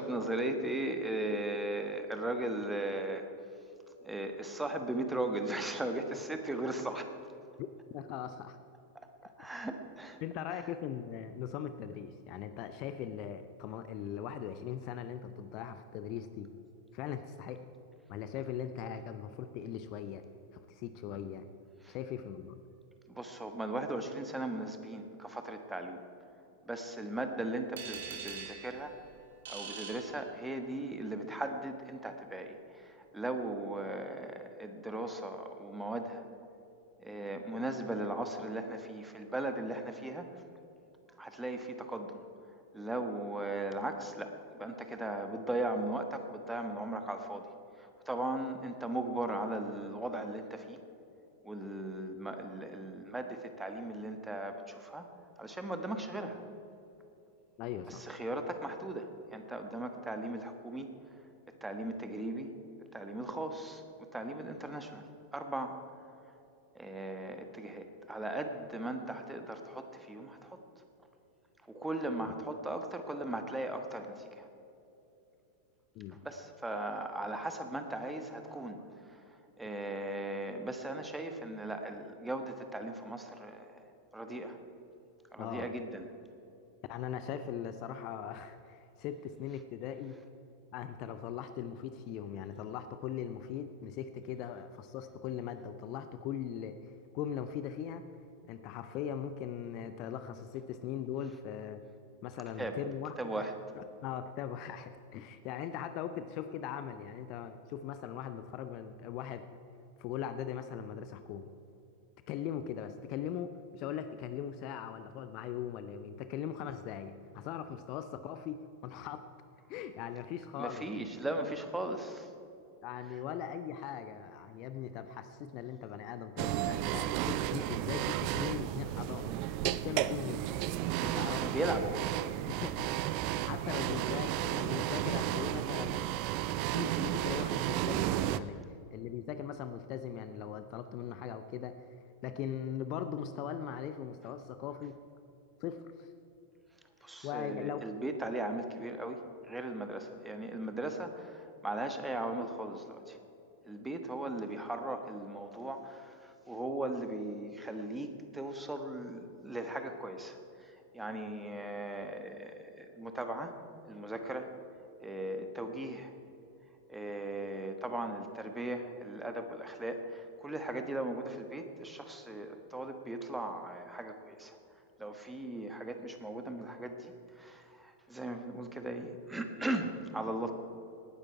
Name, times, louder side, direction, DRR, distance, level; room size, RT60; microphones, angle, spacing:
voice 1, 0.0-3.3 4.0-7.1 8.9-10.2 10.5-10.6 21.8-22.0 23.1-26.0 26.6-29.0 29.5-36.2 37.0-40.4 41.2-42.2 42.7-47.5 47.8-50.8 51.4-55.0 55.4-56.4 57.9-60.9 61.5-62.5 62.9-65.1 65.3-65.8 66.7-70.6 71.7-74.5 76.1-79.2 79.6-83.8 84.1-84.6 85.3-86.1 102.6-102.8 103.2-103.5 120.6-122.3 131.4-131.8 147.0-153.2 153.6-158.1 158.3-163.6 163.8-164.5 165.0-166.1 166.9-174.6 175.0-180.5, right 1 dB, 5° right, 6 dB, 1.4 m, -38 dB
voice 2, 7.6-8.6 10.2-16.5 16.9-17.6 18.1-20.2 20.5-21.5 21.9-22.6 57.6-58.1 75.9-76.2 85.4-85.7 86.9-90.2 90.7-98.0 98.5-101.8 102.2-103.2 103.8-109.5 110.0-111.5 112.3-119.3 119.7-120.9 121.4-121.5 122.8-129.4 129.6-130.5 131.0-131.9 132.5-136.2 136.7-138.6 138.9-141.8 142.2-145.0 145.6-146.1 147.2-147.9, left 9 dB, 40° left, 10 dB, 0.6 m, -40 dB
sound 1, 27.8-30.8, right 6 dB, 60° right, 1.7 m, -45 dB
sound 2, 126.4-138.4, right 13 dB, 45° right, 0.4 m, -33 dB
18.5 x 9.8 x 4.6 m, 2.8 s
figure-of-eight pair, 90°, 0 cm